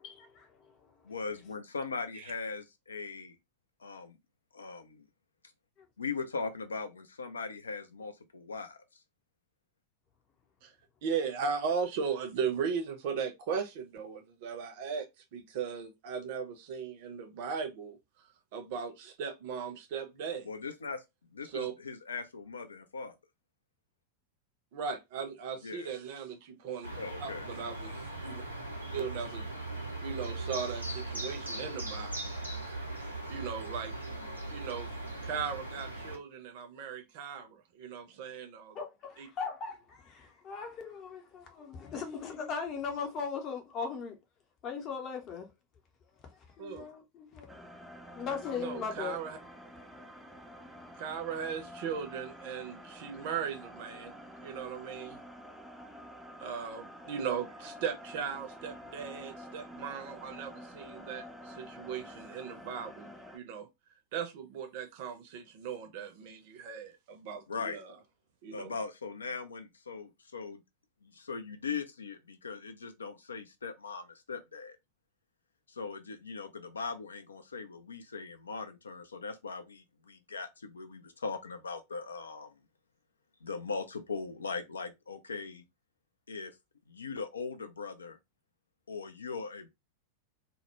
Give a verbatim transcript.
was when somebody has a, um, um, we were talking about when somebody has multiple wives. Yeah, I also, the reason for that question, though, is that I asked because I've never seen in the Bible about stepmom, stepdad. Well, this not this so, is his actual mother and father. Right, I I see yeah. that now that you pointed it out, okay. but I was still never, you know, saw that situation in the Bible. You know, like, you know, Kyra got children and I married Kyra. You know what I'm saying? Uh, they, I didn't know my phone was on off mute. Why you so laughing? Look. That's me, no, my Kyra, Kyra has children and she marries a man, you know what I mean? Uh, you know, stepchild, stepdad, stepmom. I never seen that situation in the Bible, you know. That's what brought that conversation on that me and you had about right. the, uh, you know, about so now when so so so you did see it because it just don't say stepmom and stepdad. So it just, you know, because the Bible ain't gonna say what we say in modern terms. So that's why we we got to where we was talking about the um the multiple like like okay, if you the older brother or you're a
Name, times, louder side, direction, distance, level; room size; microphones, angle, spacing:
voice 1, 0.0-0.9 38.7-44.2 44.6-45.5 46.6-47.6 48.1-49.2, left 5 dB, 35° left, 0.6 m, -39 dB
voice 2, 1.0-3.4 3.8-4.2 4.5-5.0 6.0-9.0 20.4-21.0 21.3-23.1 25.6-25.9 27.0-27.5 67.5-67.8 68.5-70.6 71.0-74.8 75.7-82.6 83.4-85.6 86.3-86.6 86.9-88.2 88.9-89.7, left 4 dB, 75° left, 0.4 m, -40 dB
voice 3, 11.0-15.1 15.3-18.0 18.5-20.5 21.5-21.7 24.7-26.9 27.2-28.4 28.9-29.5 30.0-32.3 33.3-33.9 34.5-34.9 35.2-38.8 39.2-39.3 46.6-46.9 48.6-49.4 51.0-54.1 54.4-55.2 56.4-63.7 64.1-67.9 68.4-68.7, right 6 dB, 50° right, 0.6 m, -37 dB
sound 1, 26.8-36.2, right 2 dB, 85° right, 0.7 m, -39 dB
sound 2, 47.5-63.4, equal, 5° right, 0.4 m, -49 dB
2.2 x 2.1 x 2.9 m
figure-of-eight pair, 90°, 0 cm